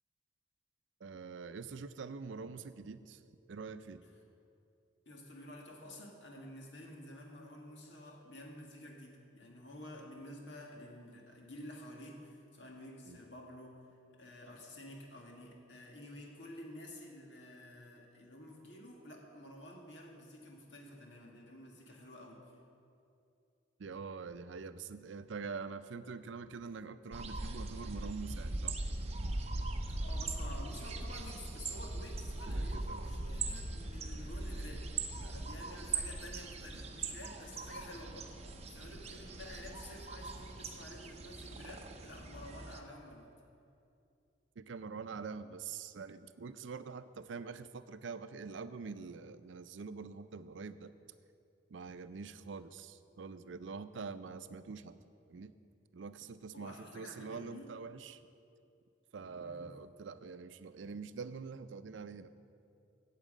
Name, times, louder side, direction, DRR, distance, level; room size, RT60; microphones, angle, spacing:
voice 1, 1.0-3.2 3.5-4.0 13.0-13.2 23.8-28.8 32.5-33.2 44.6-50.9 51.7-55.0 55.3-55.5 55.9-58.2 59.1-62.3, right 5 dB, 80° right, 12 dB, 0.5 m, -45 dB
voice 2, 5.1-13.8 14.1-22.4 29.9-34.9 35.2-38.3 38.7-43.3 56.5-57.7 59.4-59.7, left 1 dB, 70° left, 0 dB, 1.8 m, -50 dB
sound 1, 27.1-42.8, right 2 dB, 35° right, 0.7 m, -40 dB
9.0 x 7.4 x 8.5 m, 2.6 s
head